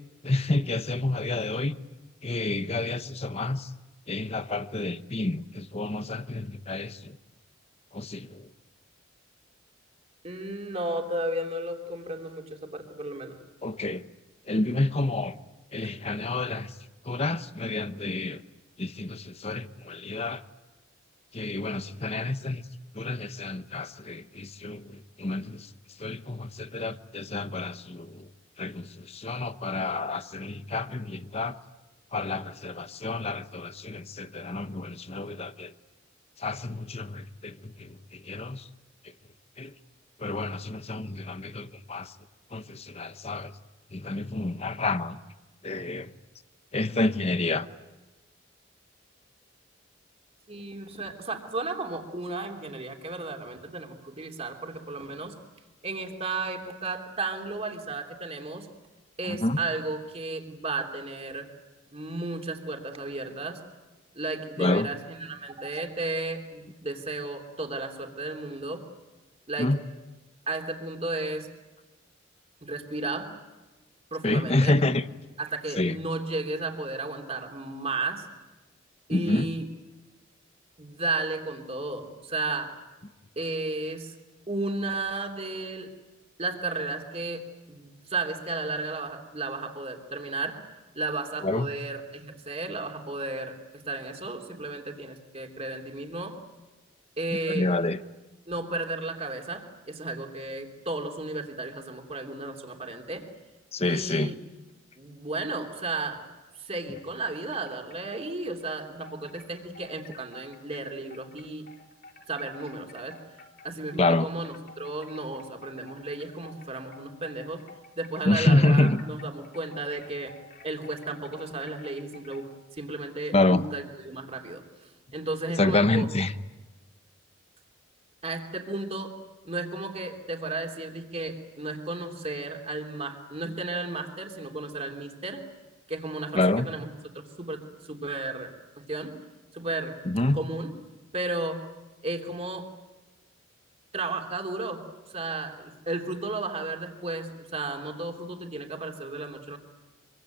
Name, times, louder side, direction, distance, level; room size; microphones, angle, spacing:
voice 1, 0.2-1.8 2.2-3.7 4.1-7.2 7.9-8.5 13.6-14.0 14.5-15.3 15.7-16.7 17.1-18.4 18.8-20.4 21.3-22.6 22.9-25.7 26.0-28.3 28.6-31.6 32.1-35.7 36.4-38.7 39.6-39.7 40.2-42.1 42.5-43.5 43.9-45.2 45.6-46.1 46.7-47.7 59.3-59.6 64.6-64.9 69.6-69.8 74.2-75.0 75.8-76.0 79.1-79.5 91.4-91.7 97.5-98.0 103.7-104.3 114.0-114.3 118.2-119.0 123.3-123.6 125.6-126.3 136.3-136.7 140.1-140.4, left 2 dB, 30° left, 0.9 m, -28 dB
voice 2, 10.2-13.3 50.5-55.3 55.8-58.7 59.2-61.5 61.9-63.6 64.1-68.8 69.5-69.7 70.5-71.5 72.6-73.3 74.1-74.8 75.4-78.2 79.1-79.6 80.8-82.7 83.3-84.1 84.5-85.9 86.4-87.4 87.7-90.6 90.9-93.5 93.8-96.4 97.2-97.7 98.5-103.3 103.8-104.4 105.0-106.2 106.6-111.6 112.3-113.2 113.6-117.6 118.0-120.3 120.6-126.1 128.2-129.1 129.4-135.4 135.9-136.9 137.1-139.2 139.5-140.0 140.3-140.7 141.1-141.6 142.0-142.7 143.9-144.8 145.1-149.6, right 2 dB, 30° right, 3.3 m, -34 dB
sound 1, 106.9-114.1 114.4-122.5, left 3 dB, 50° left, 3.4 m, -51 dB
25.5 x 24.5 x 9.3 m
head